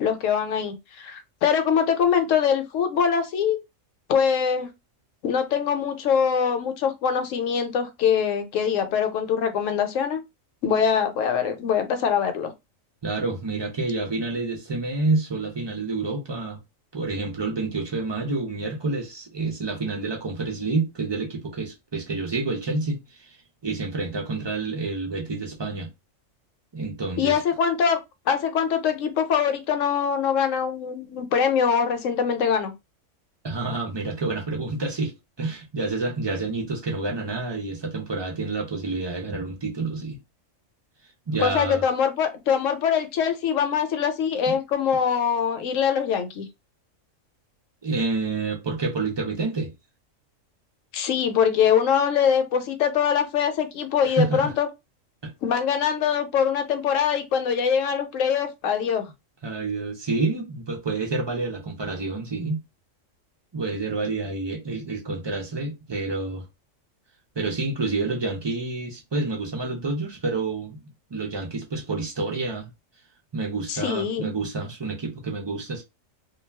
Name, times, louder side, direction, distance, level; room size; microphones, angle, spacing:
voice 1, 0.0-3.6 4.1-4.7 5.2-10.2 10.6-12.5 27.2-28.0 28.3-32.7 41.4-46.5 50.9-54.7 55.4-59.1 73.7-74.3, left 7 dB, 75° left, 1.0 m, -23 dB
voice 2, 13.0-16.6 16.9-23.3 23.6-25.9 26.7-27.4 33.4-40.2 41.3-41.8 44.5-44.6 47.8-49.7 54.0-54.5 55.2-55.3 59.4-62.6 63.5-66.5 67.4-70.8 71.1-72.7 73.3-75.8, right 3 dB, 40° right, 0.3 m, -28 dB
2.3 x 2.3 x 3.2 m
omnidirectional pair, 1.4 m